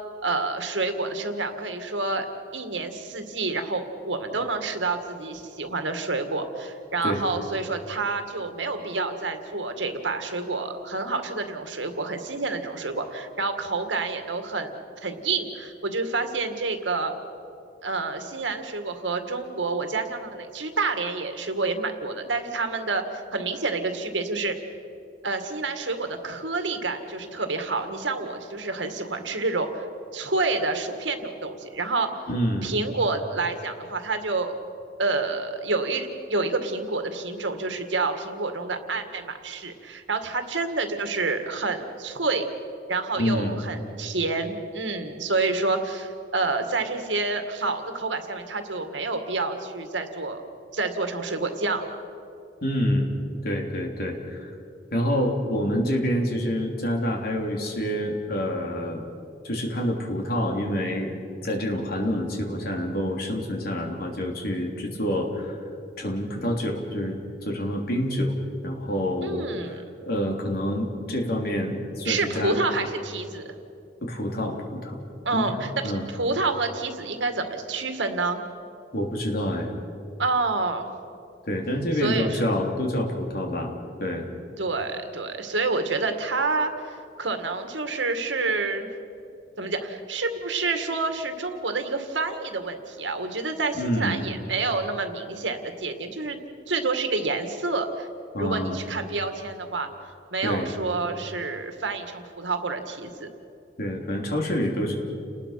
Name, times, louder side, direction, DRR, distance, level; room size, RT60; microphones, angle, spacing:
voice 1, 0.2-14.7 15.0-17.1 17.8-24.6 25.2-29.9 30.1-32.1 32.6-34.5 35.0-42.4 42.9-50.4 50.7-51.9 69.2-69.8 72.0-73.4 75.2-75.8 76.1-78.4 80.2-80.9 81.9-82.4 84.6-88.9 89.6-96.4 96.7-98.1 98.4-99.9 100.3-103.3, right 3 dB, 80° right, 6 dB, 2.1 m, -28 dB
voice 2, 32.3-32.7 43.2-43.6 52.6-53.1 53.4-54.5 54.9-59.0 59.4-61.1 61.4-65.6 66.0-68.4 68.6-72.6 74.0-75.0 75.3-76.0 78.9-79.7 81.4-83.7 84.0-84.3 93.7-94.3 98.3-98.8 100.4-100.7 103.8-105.0, equal, 55° left, 1 dB, 3.4 m, -27 dB
30.0 x 20.0 x 5.9 m, 2.6 s
head